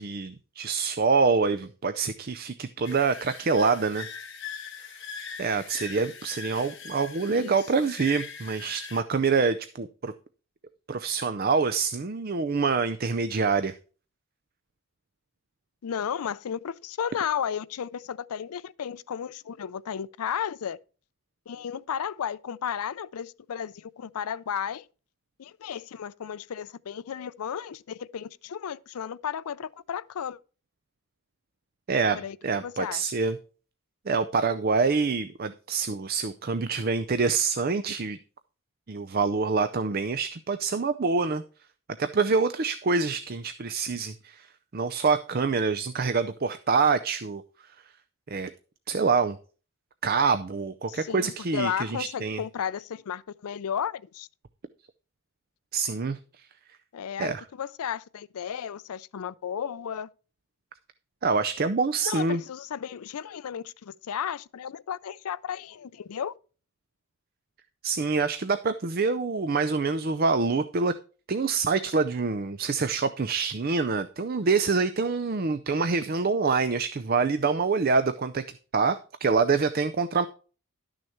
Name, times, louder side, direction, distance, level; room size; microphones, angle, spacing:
voice 1, 0.0-4.1 5.4-10.1 10.9-13.8 31.9-33.4 34.1-38.2 38.9-41.4 42.0-47.4 47.7-47.8 48.3-48.5 48.9-49.4 50.0-52.4 55.7-56.5 57.2-57.4 61.2-62.4 67.8-70.9 71.3-78.4 78.7-80.3, right 4 dB, 40° right, 0.5 m, -26 dB
sound 1, 2.8-9.0, left 6 dB, 55° left, 1.2 m, -41 dB
voice 2, 15.8-20.8 21.5-24.8 25.4-30.4 32.1-32.4 32.6-33.1 50.9-54.3 56.9-60.1 62.0-66.3, left 8 dB, 80° left, 0.4 m, -34 dB
12.0 x 6.4 x 4.4 m
head